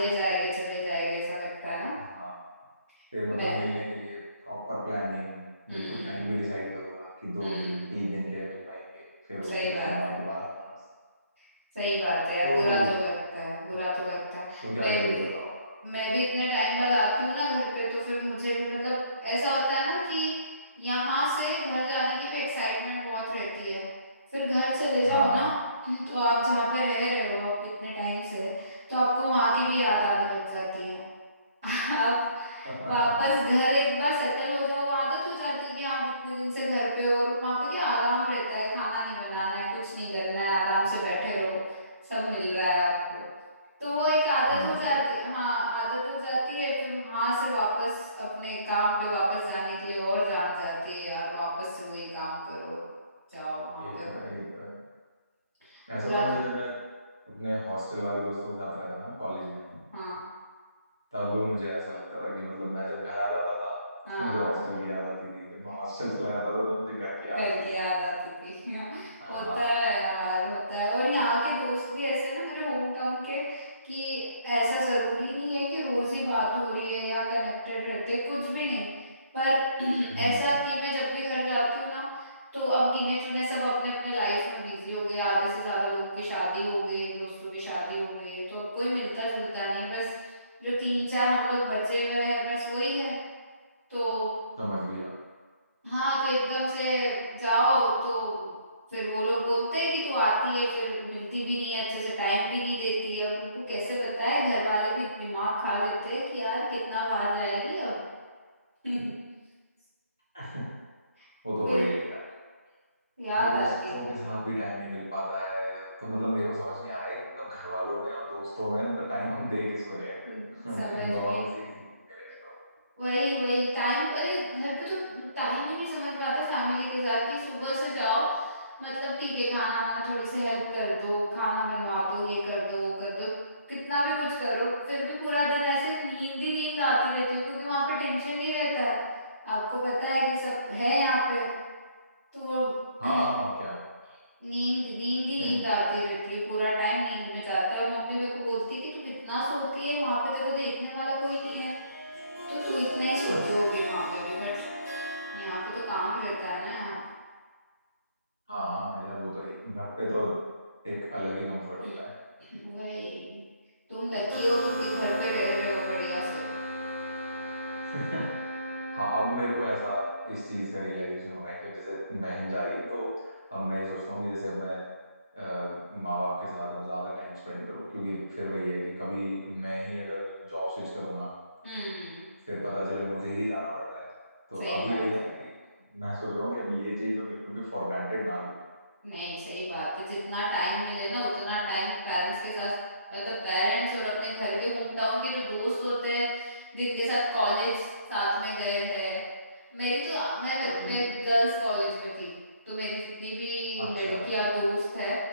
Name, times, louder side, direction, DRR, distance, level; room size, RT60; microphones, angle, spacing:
voice 1, 0.0-1.9 3.4-3.6 5.7-6.3 7.4-7.8 9.5-10.1 11.7-15.3 15.8-20.3 20.8-23.8 24.3-25.5 25.8-31.0 31.6-41.8 42.1-43.2 43.8-52.9 53.3-54.1 55.7-56.4 59.9-60.2 64.0-64.6 65.7-65.8 67.2-79.1 79.3-82.3 82.5-90.0 90.6-93.2 93.9-94.3 95.8-98.5 98.9-108.0 108.8-109.1 111.6-111.9 113.2-114.3 120.2-121.6 123.0-133.3 133.7-139.0 139.4-141.5 142.3-142.7 143.0-143.3 144.4-151.7 152.5-154.5 155.3-157.0 161.8-162.0 162.5-163.4 163.9-166.5 181.6-182.3 184.6-185.2 189.0-192.7 193.1-197.8 198.1-199.2 199.7-202.4 202.6-205.1, equal, 10° right, -22 dB, 1.0 m, -29 dB
voice 2, 3.1-9.0 9.3-10.7 12.4-13.0 14.6-15.7 25.1-25.5 32.6-33.1 44.4-45.0 53.8-54.8 55.9-56.8 57.3-59.6 61.1-63.7 64.2-67.5 69.2-69.7 80.1-80.5 94.6-95.1 110.3-110.7 111.4-112.0 113.4-122.5 143.0-143.8 145.4-145.6 153.3-153.4 158.5-160.3 160.8-162.1 167.9-168.2 168.9-174.8 175.3-181.3 182.5-184.0 184.5-185.5 185.9-188.5 200.6-201.2 203.8-204.3, equal, 15° left, -9 dB, 0.4 m, -32 dB
Harp, 151.3-157.0, equal, 70° left, 1.1 m, -38 dB
sound 1, 164.3-170.7, equal, 50° right, 0.3 m, -36 dB
3.5 x 2.9 x 2.3 m, 1.5 s
figure-of-eight pair, 180°, 8 cm